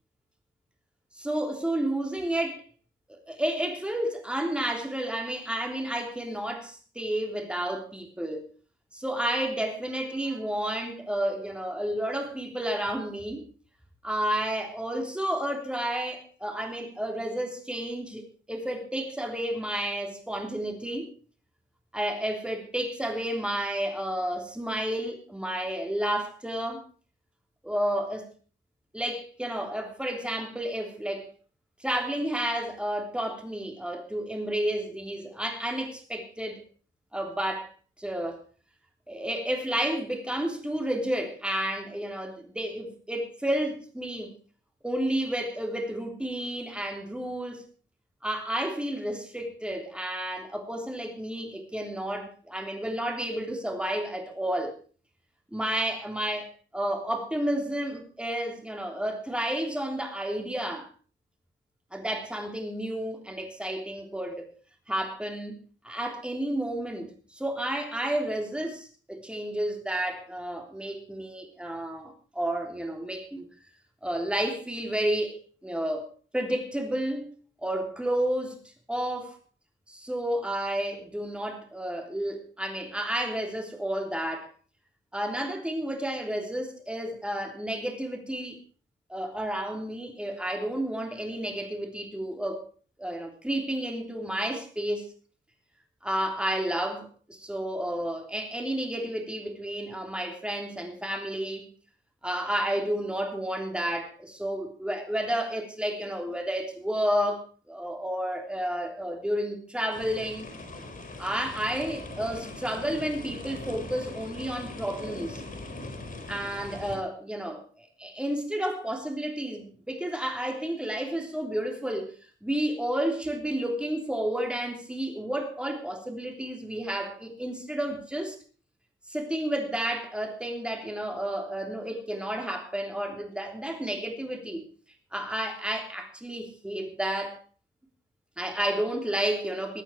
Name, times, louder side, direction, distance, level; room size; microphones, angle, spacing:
voice 1, 1.1-2.6 3.3-8.4 8.9-13.4 14.0-21.1 21.9-26.9 27.6-28.3 28.9-31.3 31.8-36.6 37.1-37.7 38.0-38.4 39.1-44.3 44.8-47.6 48.2-54.8 55.5-60.9 61.9-64.5 64.9-65.6 65.8-73.5 74.0-76.1 76.3-77.3 77.6-78.6 78.9-79.4 79.9-84.5 85.1-88.6 89.1-92.6 93.0-95.1 96.0-101.7 102.2-110.5 111.2-115.4 116.3-122.1 122.4-128.4 129.1-134.6 135.1-137.4 138.4-139.8, right 1 dB, 5° right, 3.2 m, -31 dB
sound 1, 109.9-117.0, left 2 dB, 45° left, 4.8 m, -40 dB
21.5 x 9.1 x 4.7 m
wide cardioid pair, 130°, 19 cm